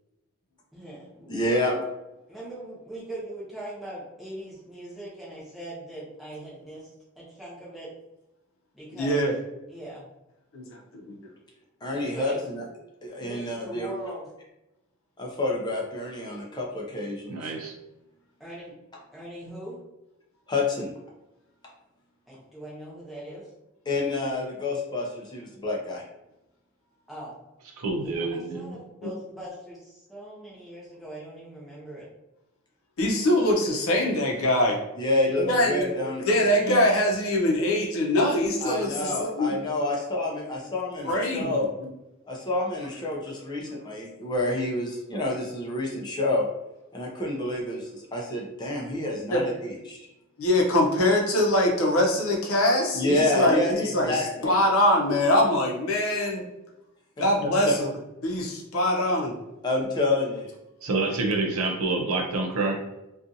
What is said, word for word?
Yeah. Yeah. Remember, Rico, you were talking about eighties music, and I said that I had missed a chunk of it because, yeah, yeah. Ernie Hudson in uh, the, the world. I photographed Ernie on a couple occasions. Nice. Ernie, Ernie who? Hudson. I, do I know who that is? In uh, the Ghostbusters, he was the black guy. Oh. It's cool, dude. I saw the Ghostbusters so many years ago, I don't even remember it. He still looks the same, that guy. Yeah, he looks that, good, don't he? Yeah, that guy hasn't even aged or nothing. He still I looks know, the same. I know. I saw him. I saw him in Brain. a show. I saw him in a show just recently where he was. You know, this is a recent show, and I couldn't believe it. Was, I said, "Damn, he has not aged." Yeah, compared to like the rest of the cast, yeah, he's like, yeah, he's exactly. like spot on, man. I'm like, man, God bless him. He's spot on. I'm telling you. So that's a good example of Black Don't Cry.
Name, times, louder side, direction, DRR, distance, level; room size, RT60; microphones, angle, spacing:
voice 1, 0.7-1.8 2.3-6.9 7.2-7.9 8.7-9.2 9.7-10.1 11.9-12.4 13.2-14.3 18.4-18.7 19.1-19.8 22.3-23.5 27.1-27.4 28.0-32.1, right 1 dB, ahead, -8 dB, 0.8 m, -40 dB
voice 2, 1.3-1.7 11.8-12.7 13.0-13.9 15.2-17.5 20.5-20.9 23.9-26.0 35.0-36.3 38.6-41.7 42.3-46.5 46.9-50.0 52.9-54.5 57.2-57.3 57.7-57.8 59.6-60.5, left 2 dB, 20° left, -1 dB, 0.5 m, -28 dB
voice 3, 9.0-9.3 10.5-11.2 19.5-19.6 33.0-34.8 35.4-35.9 36.2-39.6 41.0-41.9 49.3-49.4 50.4-56.4 57.2-57.9 58.2-59.3, left 1 dB, 75° left, 0 dB, 0.6 m, -23 dB
voice 4, 17.3-17.7 27.8-28.8 36.3-36.8 60.8-62.8, right 3 dB, 85° right, 3 dB, 0.5 m, -28 dB
2.5 x 2.4 x 2.6 m, 0.94 s
head